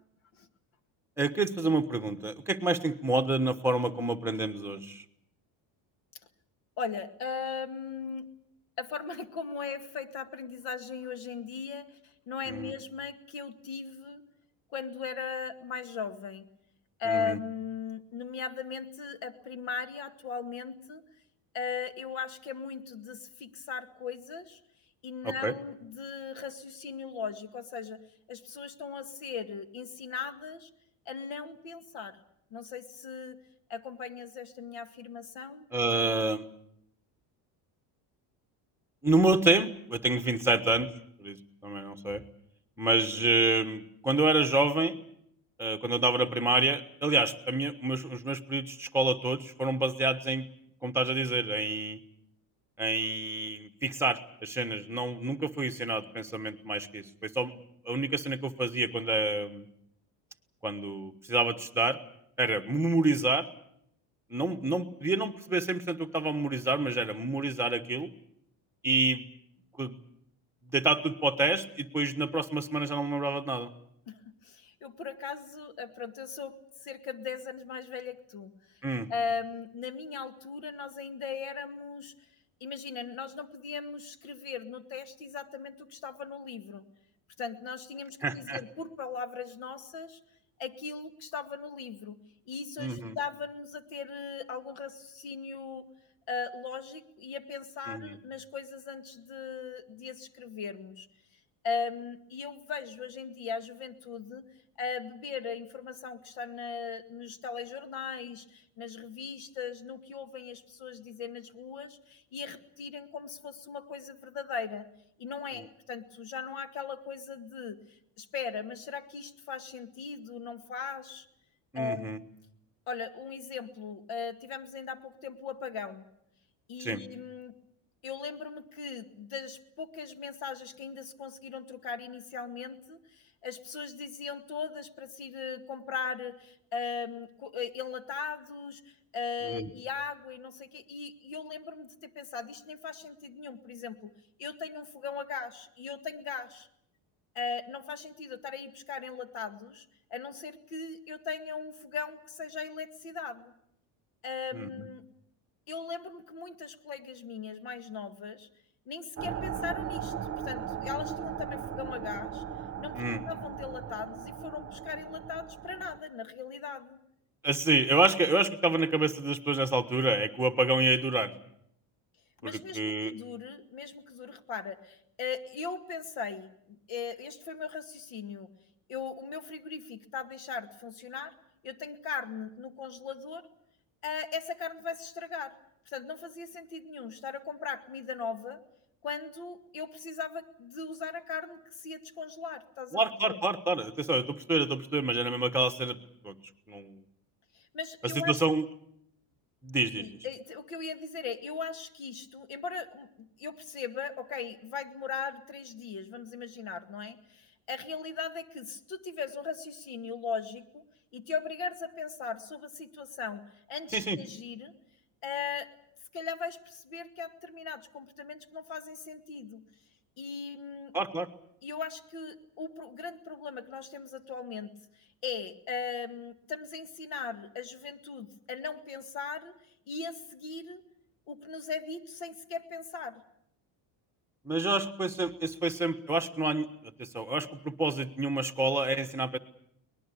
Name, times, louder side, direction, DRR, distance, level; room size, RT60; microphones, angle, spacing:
voice 1, 1.2-5.0 12.5-12.7 17.0-17.4 25.2-25.5 35.7-36.4 39.0-40.9 41.2-41.4 41.6-42.2 42.8-45.0 45.6-50.5 50.8-52.0 52.8-59.6 60.6-62.0 62.4-63.5 64.3-68.1 68.8-69.2 69.8-70.0 70.7-73.7 78.8-79.1 88.2-88.6 92.8-93.2 97.9-98.2 121.7-122.2 126.8-127.0 139.4-139.7 154.5-154.9 162.9-163.2 167.4-171.3 172.4-173.1 192.9-196.0 196.2-196.3 196.7-197.0 198.1-198.6 199.6-200.2 213.9-214.2 220.9-221.3 234.4-236.7 237.0-239.4, right 2 dB, 5° right, 5 dB, 1.2 m, -28 dB
voice 2, 6.8-8.3 8.8-11.9 12.3-14.2 14.7-16.5 17.0-21.0 21.5-24.6 25.0-28.0 28.3-30.7 31.1-32.2 32.5-33.4 33.7-35.7 74.1-78.5 79.1-82.1 82.6-86.8 87.4-90.2 90.6-92.2 92.5-95.9 96.3-101.1 101.6-104.5 104.8-114.9 115.2-117.8 118.2-121.3 121.8-122.1 122.9-126.0 126.7-127.6 128.0-144.1 144.4-146.7 147.4-149.9 150.1-153.5 154.2-155.0 155.7-158.5 158.9-160.1 160.4-162.4 162.8-167.0 172.4-178.5 178.9-181.3 181.6-183.5 184.0-185.5 185.9-188.6 189.0-193.4 197.5-198.4 200.0-210.8 211.1-214.7 215.2-215.7 216.1-219.6 220.2-220.9 221.6-224.7 225.2-229.5 229.9-230.8 231.3-233.2, left 6 dB, 75° left, 9 dB, 2.2 m, -38 dB
sound 1, 159.2-166.0, right 9 dB, 25° right, 1.3 m, -38 dB
23.5 x 20.0 x 8.4 m, 0.72 s
cardioid pair, 140°, 50 cm